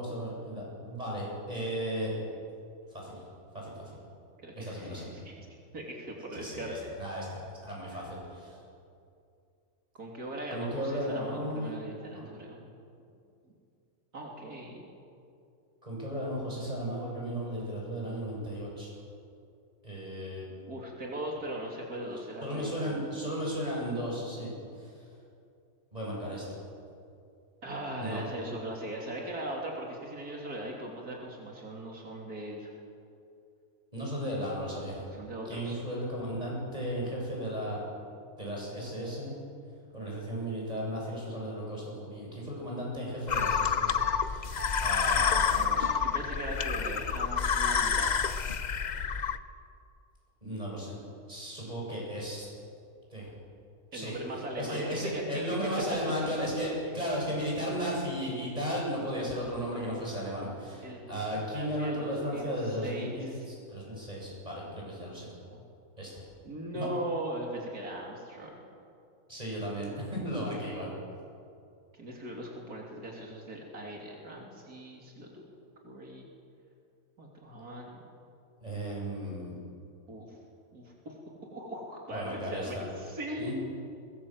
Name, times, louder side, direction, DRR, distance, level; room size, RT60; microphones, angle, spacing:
voice 1, 0.0-2.2 2.9-3.2 3.5-3.9 4.5-5.1 6.3-8.6 10.5-11.7 12.1-12.5 15.8-18.9 19.8-20.5 22.4-24.5 24.8-24.9 25.9-26.4 28.0-28.2 33.9-35.0 35.4-37.8 38.4-39.4 39.9-44.5 44.8-45.9 50.4-51.0 51.3-52.5 53.1-53.3 53.9-54.2 54.6-65.3 66.0-66.2 66.7-66.9 69.3-70.9 78.6-79.6 82.1-82.8 83.4-83.5, equal, 25° right, -4 dB, 8.2 m, -35 dB
voice 2, 4.4-5.5 5.7-6.7 7.8-8.0 9.9-12.6 13.5-13.6 14.1-14.9 20.7-23.1 27.6-32.7 35.1-35.8 45.5-48.2 53.9-55.7 60.8-63.5 65.5-65.6 66.4-68.6 71.9-75.4 75.8-76.2 77.2-78.0 80.1-80.4 80.7-81.2 81.5-83.5, right 1 dB, 85° right, -1 dB, 3.6 m, -40 dB
sound 1, 43.3-49.4, left 6 dB, 45° left, 0.6 m, -28 dB
sound 2, 43.4-43.6 44.0-44.2 44.6-44.8 45.2-45.4 45.8-46.0, left 4 dB, 65° left, 3.6 m, -38 dB
22.5 x 21.5 x 7.9 m, 2.5 s
omnidirectional pair, 1.5 m